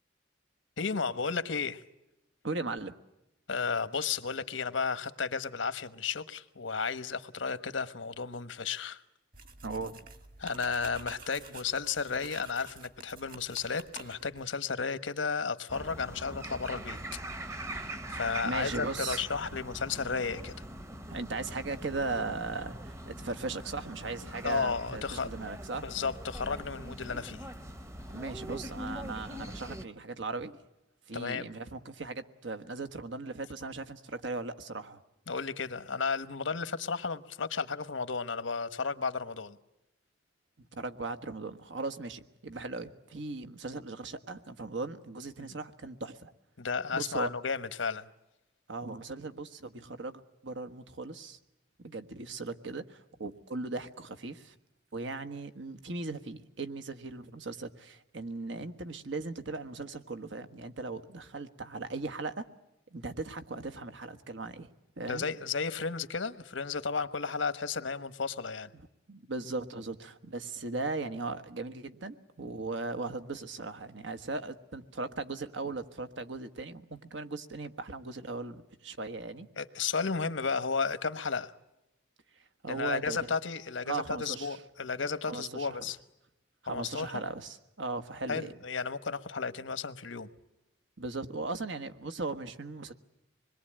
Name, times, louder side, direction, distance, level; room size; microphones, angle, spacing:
voice 1, 0.8-1.8 3.5-9.0 10.4-17.0 17.5-20.5 24.4-25.3 25.7-27.4 31.1-31.5 35.3-39.6 45.4-45.6 46.6-48.1 65.1-68.7 79.6-81.5 82.7-86.0 86.7-87.1 88.3-90.3, left 5 dB, 85° left, 1.1 m, -33 dB
voice 2, 2.4-2.9 9.6-10.1 18.4-19.2 21.1-25.9 28.1-30.6 31.1-35.0 40.6-46.3 46.9-47.3 48.7-51.4 51.8-54.5 54.9-62.5 62.9-64.7 65.0-65.2 69.1-79.5 82.4-83.3 83.9-84.6 85.3-85.9 86.6-88.5 91.0-92.9, right 3 dB, 80° right, 1.4 m, -38 dB
sound 1, 9.3-14.5, right 4 dB, 45° right, 2.0 m, -49 dB
sound 2, 15.7-29.8, right 1 dB, 15° right, 0.9 m, -42 dB
25.5 x 21.5 x 8.8 m
head